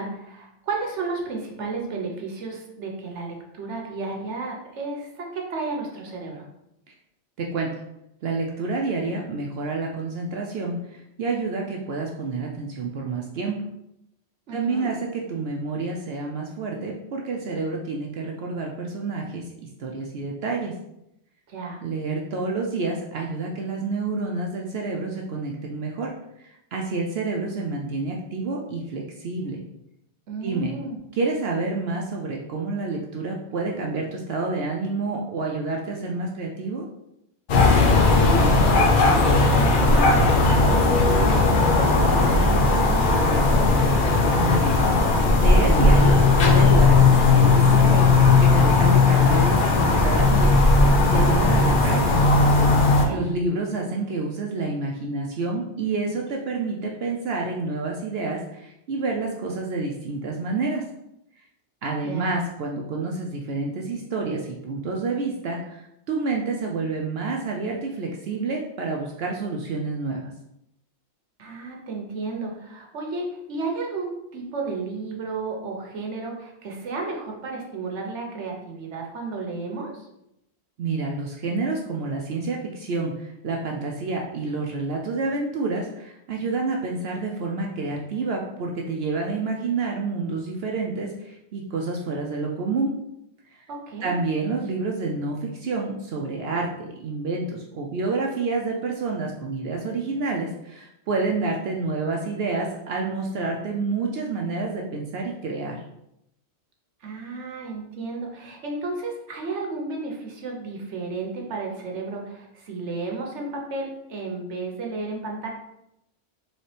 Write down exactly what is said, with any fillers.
¿Cuáles son los principales beneficios de que la lectura diaria es que trae a nuestro cerebro? Te cuento, la lectura diaria mejora la concentración y ayuda a que puedas poner atención por más tiempo. También Ujú. hace que tu memoria sea más fuerte porque el cerebro tiene que recordar personajes, historias y detalles. Ya. Leer todos los días ayuda a que las neuronas del cerebro se conecten mejor. Así el cerebro se mantiene activo y flexible. Dime, Mm. ¿quieres saber más sobre cómo la lectura puede cambiar tu estado de ánimo o ayudarte a ser más creativo? Sí, me gustaría saber más sobre cómo la lectura puede cambiar mi estado de ánimo. Mira, leer diario puede ayudar a que te sientas mejor porque te deja de cargar esa carga mental y ayudan a relajarte. Los libros hacen que uses la imaginación y eso te permite pensar en nuevas ideas y ver las cosas de distintas maneras. Ya. Además, cuando conoces diferentes historias y puntos de vista, tu mente se vuelve más abierta y flexible para buscar soluciones nuevas. Ah, te entiendo. Oye, ¿y hay algún tipo de libro o género que sea mejor para estimular la creatividad cuando leemos? Mira, los géneros como la ciencia ficción, la fantasía y los relatos de aventuras ayudan a pensar de forma creativa porque te llevan a imaginar mundos diferentes y cosas fuera de lo común. Ok. También los libros de no ficción sobre arte, inventos o biografías de personas con ideas originales pueden darte nuevas ideas al mostrarte muchas maneras de pensar y crear. Ah, entiendo. Entonces, ¿hay algún beneficio diferente para el cerebro si leemos en papel en vez de leer en pantalla?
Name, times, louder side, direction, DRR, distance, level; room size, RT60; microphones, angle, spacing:
voice 1, 0.0-6.4 14.5-14.9 21.5-21.8 30.3-31.0 37.6-38.7 39.0-43.9 52.8-53.3 62.0-62.4 71.4-80.1 93.9-94.1 107.0-115.5, right 3 dB, 90° right, 1 dB, 1.2 m, -33 dB
voice 2, 7.4-7.7 8.2-13.6 14.5-19.4 19.8-20.7 21.8-26.1 26.4-29.6 30.4-30.8 31.1-36.9 44.3-52.2 52.7-60.8 61.8-70.2 80.8-93.0 94.0-105.8, right 3 dB, 65° right, 0 dB, 0.8 m, -28 dB
sound 1, 37.5-53.1, left 3 dB, 55° left, 0.8 m, -17 dB
4.1 x 3.2 x 3.3 m, 0.82 s
omnidirectional pair, 1.2 m